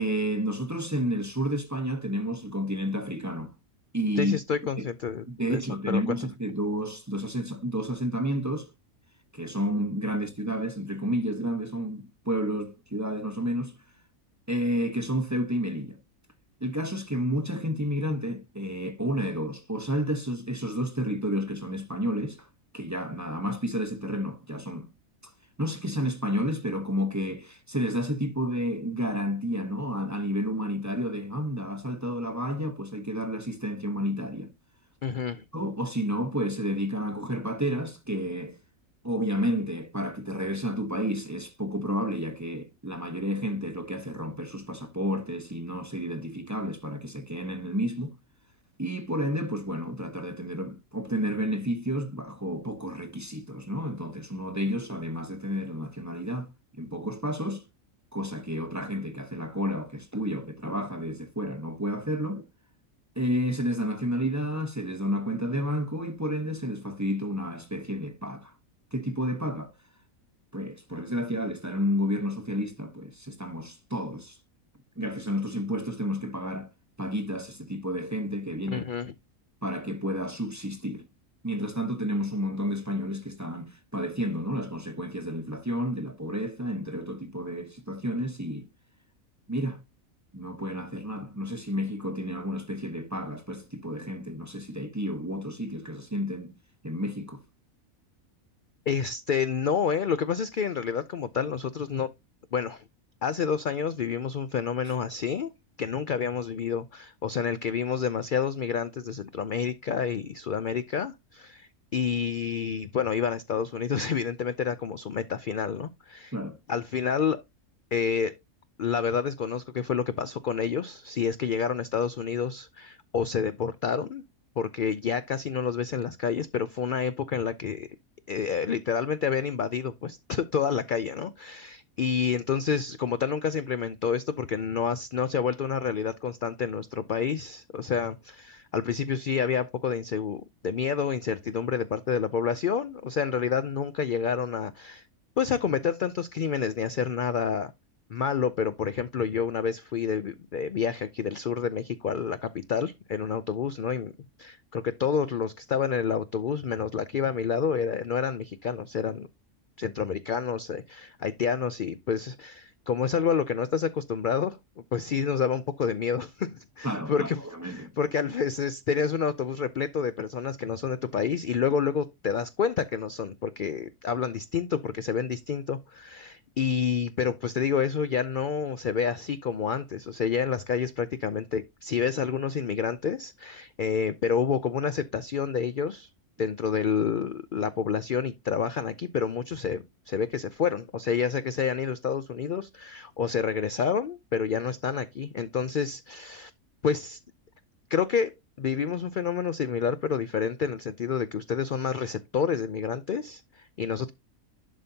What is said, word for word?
Eh, nosotros en el sur de España tenemos el continente africano Sí, sí, y estoy eh, consciente de, de de hecho eso, pero tenemos cuéntame. este, dos, dos, asen- dos asentamientos que son grandes ciudades, entre comillas grandes, son pueblos, ciudades más o menos, eh, que son Ceuta y Melilla. El caso es que mucha gente inmigrante, eh, o una de dos, o salta esos, esos dos territorios que son españoles, que ya nada más pisar ese terreno ya son, no sé que sean españoles, pero como que se les da ese tipo de garantía, ¿no? A, a nivel humanitario de, anda, ha saltado la valla, pues hay que darle asistencia humanitaria. Ujú. O, o si no, pues se dedican a coger pateras que obviamente para que te regresen a tu país es poco probable, ya que la mayoría de gente lo que hace es romper sus pasaportes y no ser identificables para que se queden en el mismo. Y por ende, pues bueno, tratar de tener, obtener beneficios bajo pocos requisitos, ¿no? Entonces, uno de ellos, además de tener la nacionalidad en pocos pasos, cosa que otra gente que hace la cola o que estudia o que trabaja desde fuera no puede hacerlo, eh, se les da nacionalidad, se les da una cuenta de banco y por ende se les facilita una especie de paga. ¿Qué tipo de paga? Pues por desgracia, al estar en un gobierno socialista, pues estamos todos, gracias a nuestros impuestos, tenemos que pagar paguitas a este tipo de gente que viene Ujú. para que pueda subsistir. Mientras tanto, tenemos un montón de españoles que están padeciendo, ¿no? Las consecuencias de la inflación, de la pobreza, entre otro tipo de situaciones y mira, no pueden hacer nada. No sé si México tiene alguna especie de pagas para este tipo de gente. No sé si de Haití u otros sitios que se sienten en México. Este, no, ¿eh? Lo que pasa es que en realidad como tal nosotros no, bueno, hace dos años vivimos un fenómeno así que nunca habíamos vivido, o sea, en el que vimos demasiados migrantes de Centroamérica y Sudamérica y, bueno, iban a Estados Unidos, evidentemente era como su meta final, ¿no? Claro. Al final, eh, la verdad desconozco qué fue lo que pasó con ellos, si es que llegaron a Estados Unidos o se deportaron, porque ya casi no los ves en las calles, pero fue una época en la que eh, literalmente habían invadido pues toda la calle, ¿no? Y entonces, como tal, nunca se implementó esto porque no, has- no se ha vuelto una realidad constante en nuestro país. O sea, al principio sí había un poco de, insegu- de miedo, incertidumbre de parte de la población. O sea, en realidad nunca llegaron a pues a cometer tantos crímenes ni hacer nada malo, pero por ejemplo yo una vez fui de, de viaje aquí del sur de México a la capital en un autobús, ¿no? Y creo que todos los que estaban en el autobús, menos la que iba a mi lado, era- no eran mexicanos, eran centroamericanos, eh, haitianos y pues como es algo a lo que no estás acostumbrado, pues sí nos daba un poco de miedo, Claro, porque, claro, obviamente. porque a veces tenías un autobús repleto de personas que no son de tu país y luego luego te das cuenta que no son, porque hablan distinto, porque se ven distinto. Y, pero pues te digo, eso ya no se ve así como antes. O sea, ya en las calles prácticamente, si ves algunos inmigrantes, eh, pero hubo como una aceptación de ellos dentro de la población y trabajan aquí, pero muchos se, se ve que se fueron. O sea, ya sea que se hayan ido a Estados Unidos o se regresaron, pero ya no están aquí. Entonces, pues creo que vivimos un fenómeno similar, pero diferente en el sentido de que ustedes son más receptores de migrantes y nosotros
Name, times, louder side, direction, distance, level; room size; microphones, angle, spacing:
voice 1, 0.0-3.5 3.9-4.4 5.3-8.7 9.3-13.8 14.5-16.0 16.6-22.5 22.7-24.9 25.2-25.3 25.6-34.5 35.5-38.6 39.0-48.2 48.8-57.7 58.1-62.4 63.2-68.5 68.9-69.7 70.5-74.4 75.0-76.7 77.0-78.8 79.6-81.0 81.4-88.7 89.5-89.8 90.3-96.6 96.8-97.4 104.8-104.9 116.3-116.6 166.8-167.9, equal, 15° right, 0.9 m, -31 dB
voice 2, 4.2-5.2 5.5-5.6 5.9-6.2 35.0-35.4 78.7-79.1 98.9-102.1 102.5-102.8 103.2-105.5 105.8-116.3 116.7-117.4 117.9-118.3 118.8-124.2 124.6-127.9 128.3-145.0 145.4-147.7 148.1-154.1 154.4-159.3 159.8-164.6 164.9-186.1 186.4-196.5 196.8-197.2 197.9-204.1, left 7 dB, 65° left, 0.5 m, -29 dB
11.5 x 5.3 x 2.8 m
omnidirectional pair, 1.5 m